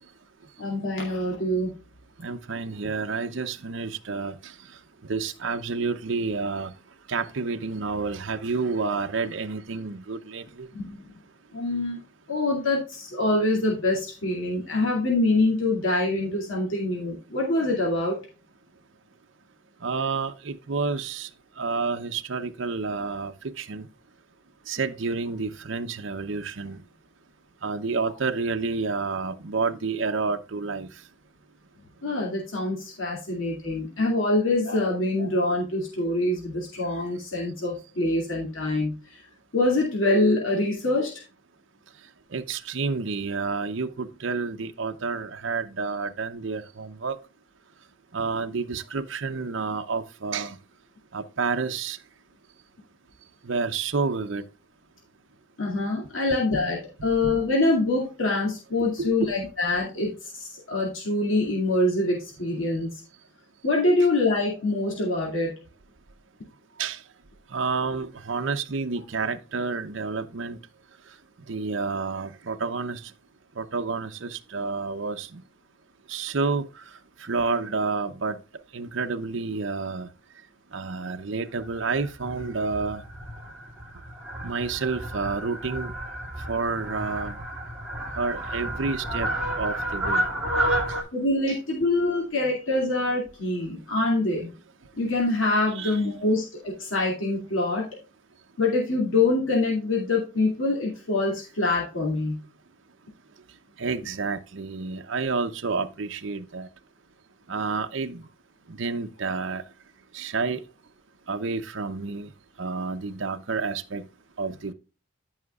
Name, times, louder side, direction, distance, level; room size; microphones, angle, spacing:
voice 1, 0.6-1.7 10.7-11.0 11.5-12.0 12.3-18.2 32.0-39.2 39.5-41.1 55.6-63.0 63.6-65.5 91.1-94.5 95.0-97.9 98.6-102.4, left 2 dB, 75° left, 2.4 m, -25 dB
voice 2, 2.2-4.5 5.1-6.7 7.1-10.7 19.8-21.3 21.6-23.8 24.7-26.8 27.6-30.9 42.3-47.1 48.1-50.6 51.1-52.0 53.4-54.4 59.0-59.3 66.8-67.0 67.5-70.6 71.5-73.0 73.6-75.4 76.1-76.6 77.2-78.4 78.7-80.1 80.7-83.0 84.4-85.9 86.5-87.4 88.1-89.3 89.6-90.2 90.9-91.0 91.5-91.6 95.7-96.0 103.8-106.7 107.5-108.2 108.7-109.6 110.1-110.6 111.3-112.3 112.6-114.0 114.4-114.7, right 4 dB, 65° right, 0.7 m, -29 dB
Fowl, 81.6-91.0, right 1 dB, 5° right, 2.3 m, -31 dB
14.5 x 5.7 x 2.4 m
head